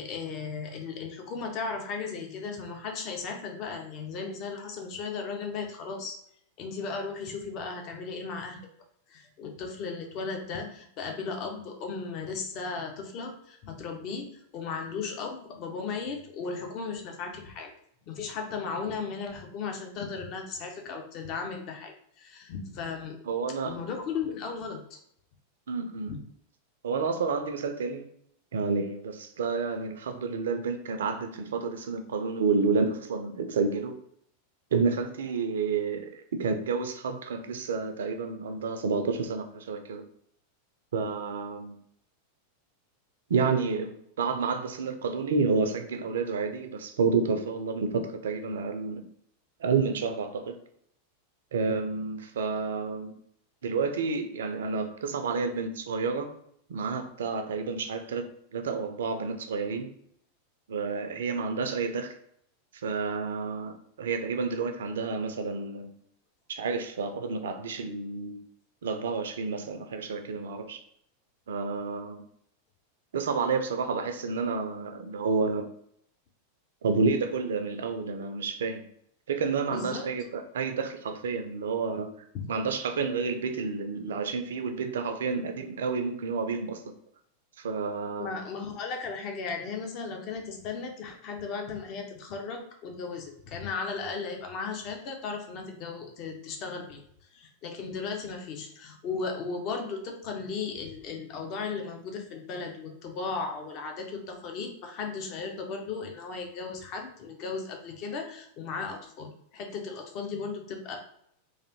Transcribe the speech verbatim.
آآ ال الحكومة تعرف حاجة زي كده، فما حدش هيسعفك بقى، يعني زي المثال اللي حصل من شوية ده الراجل مات خلاص، أنتِ بقى روحي شوفي بقى هتعملي إيه مع أهلِك بقى، والطفل اللي اتولد ده بقى بلا أب، أم لسه طفلة هتربيه وما عندوش أب، باباه ميت والحكومة مش نافعاكِ بحاجة، ما فيش حتى معونة من الحكومة عشان تقدر إنها تسعفِك أو تدعمِك بحاجة، هو أنا فالموضوع كله من الأول غلط. إمم، إمم. هو أنا أصلًا عندي مثال تاني، يعني بس ده يعني الحمد لله البنت كانت عدِّت في الفترة دي سِن القانون والولاد أصلًا اتسجّلوا. ابن خالتي كان اتجوّز خطوة كانت لسه تقريبًا عندها سبعتاشر سَنة أو حاجة شبه كده. ف يعني بعد ما عدّى السِن القانوني هو سجّل أولاده عادي، بس برضه توفّاه الله من فترة تقريبًا أقل من أقل من شهر أعتقد. آمم، ف دلوقتي يعني أنا بتصعب عليّا البنت صغيّرة معاها بتاع تقريبًا مش عارف تلات تلاتة أو أربعة بنات صغيّرين، وهي ما عندهاش أي دخل، فهي تقريبًا دلوقتي عندها مثلًا مش عارف أعتقد ما تعدّيش ال الأربعة وعشرين مثلًا أو حاجة شبه كده ما أعرفش. ف بيصعب عليّا بصراحة، باحس إن أنا اللي هو طب وليه ده كله من الأول؟ أنا مش فاهم. الفكرة إنها ما عندهاش أي بالضبط. د أي دخل حرفيًا، اللي هو ما عندهاش حرفيًا غير البيت ال اللي عايشين فيه، والبيت ده حرفيًا قديم أوي ممكن يُقع بيهم أصلًا. ف ما ما هو هاقول لك على حاجة، يعني هي مثلًا لو كانت استنت لحد بعد ما هي تتخرّج واتجوّزت، كان على الأقل هيبقى معاها شهادة تعرف إنها تتجو ت تشتغل بيها، لكن دلوقتي ما فيش. و وبرضه طبقًا لل الأوضاع اللي موجودة في البلد والطباع والعادات والتقاليد، ما حدش هيرضى برضه إن هو يتجوّز حد متجوّز قبل كده ومعاه أطفال، حتّة الأطفال دي برضه بتبقى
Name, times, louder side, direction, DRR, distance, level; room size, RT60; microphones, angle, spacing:
voice 1, 0.0-6.2 6.6-8.6 9.1-17.7 18.1-23.2 23.6-25.0 26.1-26.2 79.7-80.1 82.3-82.5 88.2-97.0 97.3-111.0, left 5 dB, 40° left, 3 dB, 0.6 m, -36 dB
voice 2, 23.3-23.8 25.7-26.2 26.8-28.1 28.5-34.0 34.7-40.0 40.9-41.8 43.3-49.0 49.6-50.6 51.5-53.1 53.6-56.3 56.7-59.9 60.7-62.2 62.7-65.9 66.5-68.4 68.8-70.8 71.5-72.2 73.1-75.7 76.8-78.9 79.3-86.8 87.6-88.4, right 4 dB, 60° right, 7 dB, 0.4 m, -30 dB
3.2 x 2.5 x 2.8 m, 0.70 s
figure-of-eight pair, 90°, 0 cm